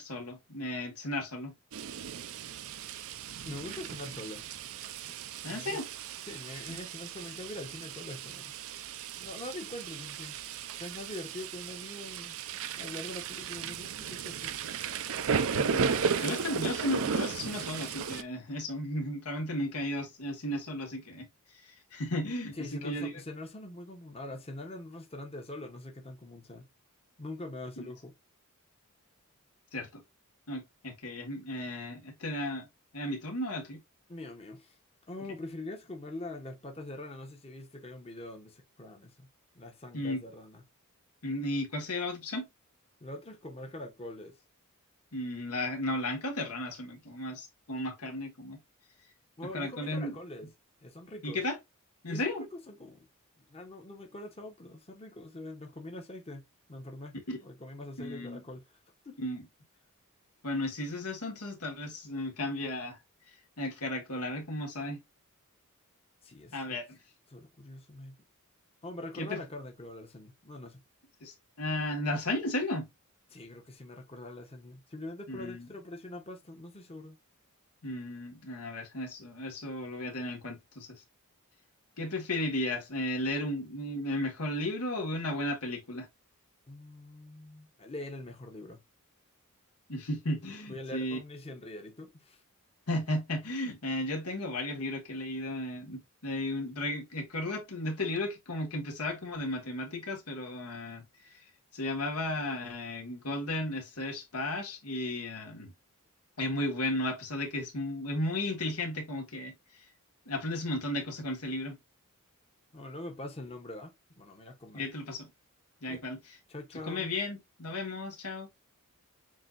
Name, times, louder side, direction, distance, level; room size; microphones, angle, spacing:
voice 1, 0.0-1.5 5.4-5.9 6.7-6.8 15.5-21.3 21.6-23.1 27.8-27.9 29.7-30.0 30.5-32.7 32.9-33.8 39.9-40.2 41.2-42.5 45.1-48.6 49.5-50.1 51.2-51.6 52.0-52.5 57.3-57.4 58.0-58.4 59.2-59.4 60.4-63.0 63.6-65.0 66.5-67.0 69.2-69.4 71.2-72.9 75.3-75.7 77.8-80.9 82.0-86.1 89.9-91.2 92.9-101.0 101.7-105.7 106.4-109.5 110.3-111.8 114.7-115.3 115.8-116.2 116.9-118.5, left 1 dB, 85° left, 1.8 m, -34 dB
sound 1, 1.7-18.2, right 6 dB, 65° right, 0.5 m, -35 dB
voice 2, 3.4-4.4 4.7-4.9 5.4-5.8 6.3-8.5 9.2-10.4 10.8-12.4 12.8-14.5 22.5-26.7 27.2-28.1 34.1-34.8 35.1-39.3 39.5-40.6 43.0-44.4 49.4-50.5 50.8-51.4 52.1-53.1 53.4-58.8 59.0-59.2 66.2-66.8 67.3-68.2 68.8-70.8 73.3-77.2 86.7-88.8 90.7-92.4 112.7-114.9 115.9-116.0 116.5-117.1, left 1 dB, 25° left, 0.9 m, -44 dB
7.3 x 2.7 x 2.5 m
head